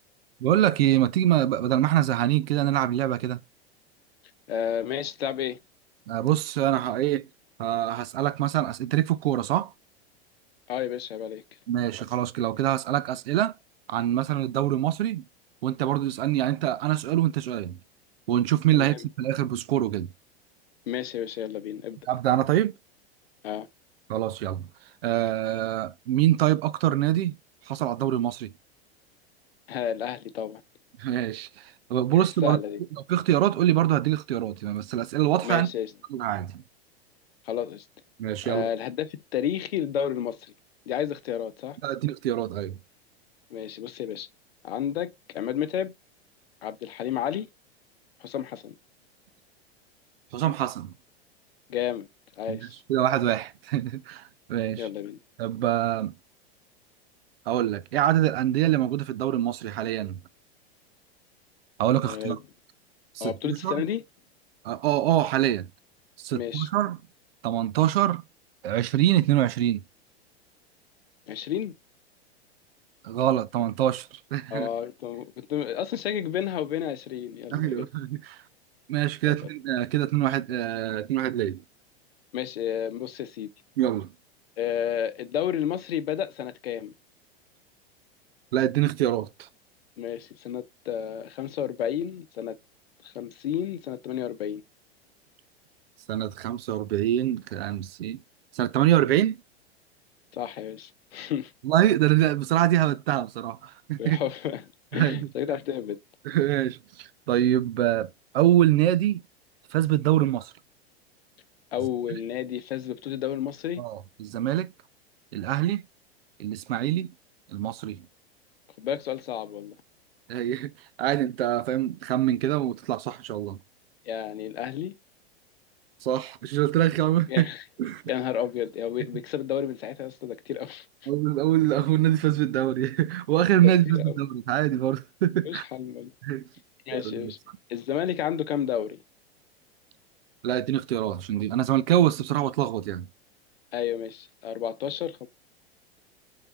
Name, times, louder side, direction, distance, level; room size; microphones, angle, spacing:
voice 1, 0.4-3.4 6.1-7.3 7.6-9.7 11.7-13.5 13.9-15.2 15.6-17.8 18.3-20.1 22.1-22.7 24.1-24.7 25.0-27.4 27.7-28.5 31.0-32.6 33.1-35.7 36.1-36.6 38.2-38.7 41.8-42.8 50.3-50.9 52.5-52.6 52.9-54.9 55.4-56.1 57.5-60.2 61.8-62.4 63.1-63.8 64.6-65.7 66.2-67.0 67.4-68.2 68.6-69.8 73.0-74.7 77.5-78.4 78.9-81.6 83.8-84.1 88.5-89.5 96.1-98.2 98.5-99.4 101.6-104.2 104.9-105.3 106.3-109.2 109.7-110.5 112.1-112.2 113.8-114.7 115.3-115.8 116.4-117.1 117.5-118.1 120.3-120.7 121.0-123.6 126.0-127.5 127.8-128.0 131.1-135.6 136.2-136.4 136.9-137.3 140.4-143.1, right 13 dB, 65° right, 0.5 m, -24 dB
voice 2, 4.5-5.6 10.7-11.4 18.7-19.0 20.9-22.0 23.4-23.7 29.7-30.6 32.4-32.8 35.4-35.9 37.4-37.8 38.4-40.5 40.9-41.8 43.5-44.3 44.6-45.9 46.6-47.5 48.2-48.7 51.7-52.1 52.4-52.8 54.8-55.2 62.0-62.4 63.2-64.0 66.3-66.7 71.3-71.7 74.5-77.9 79.2-79.4 82.3-83.5 84.6-86.9 90.0-92.6 93.0-94.6 100.3-101.5 104.0-104.6 104.9-106.0 111.7-113.8 118.8-119.7 124.1-124.9 127.3-127.6 128.1-131.1 133.6-134.2 135.4-136.1 136.9-137.4 137.7-139.0 143.7-145.3, left 10 dB, 70° left, 0.7 m, -31 dB
3.7 x 3.3 x 3.9 m
figure-of-eight pair, 95°, 32 cm